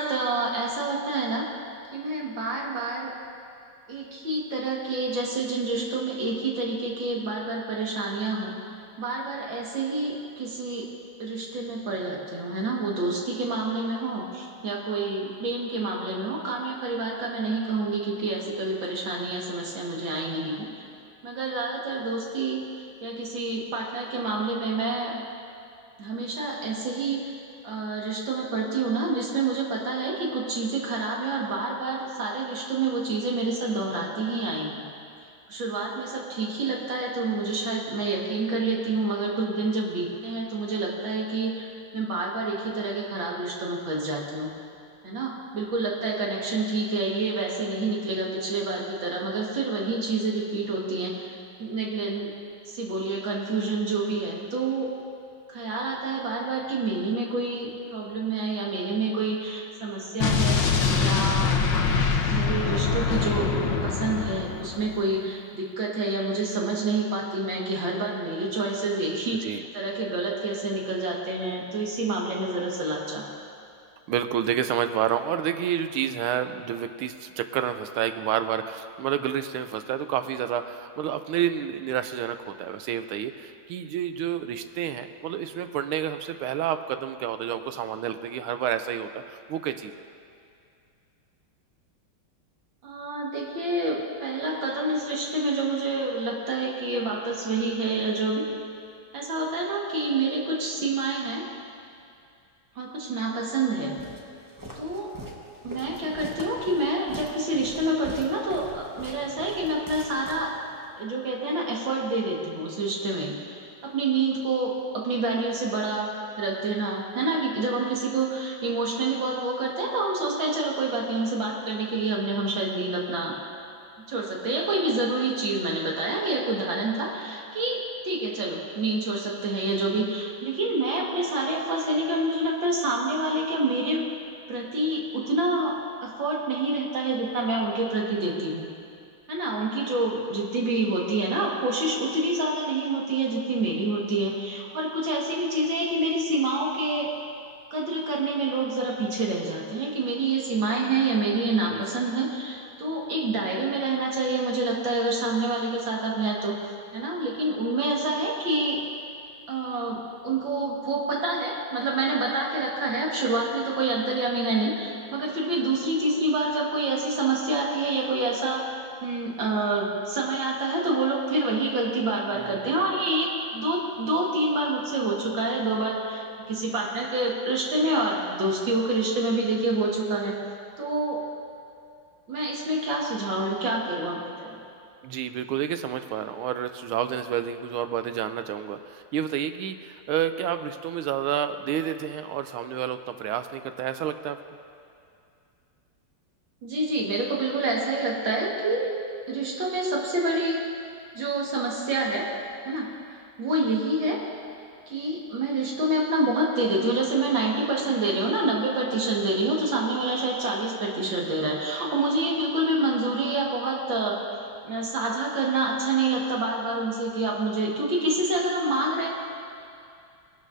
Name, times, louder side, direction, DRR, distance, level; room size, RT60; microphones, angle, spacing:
voice 1, 0.0-1.5 1.9-3.1 3.9-8.5 9.0-10.9 11.2-20.8 21.2-22.6 23.0-25.1 26.0-27.4 27.6-34.8 35.5-41.7 41.9-44.5 45.0-52.3 52.7-54.9 55.5-60.6 60.9-61.8 62.3-73.3 92.8-98.4 99.1-101.5 102.8-104.0 104.8-105.1 105.6-110.5 111.0-123.3 124.1-134.0 134.5-138.7 139.3-147.1 147.7-156.6 156.9-158.8 159.5-168.7 169.0-180.4 180.8-181.2 182.3-184.6 196.6-198.9 199.3-200.6 201.1-202.3 202.7-202.9 203.4-204.2 204.9-214.3 214.6-219.1, right 2 dB, 65° right, -2 dB, 2.4 m, -27 dB
Explosion, 60.2-65.0, left 5 dB, 65° left, 1.6 m, -24 dB
voice 2, 74.1-89.9 151.7-151.8 172.3-172.8 185.0-194.4, right 10 dB, 90° right, 10 dB, 1.5 m, -29 dB
Walk footsteps, 104.0-110.9, right 1 dB, 15° right, 0.9 m, -42 dB
21.0 x 12.0 x 2.6 m, 2.5 s
omnidirectional pair, 2.3 m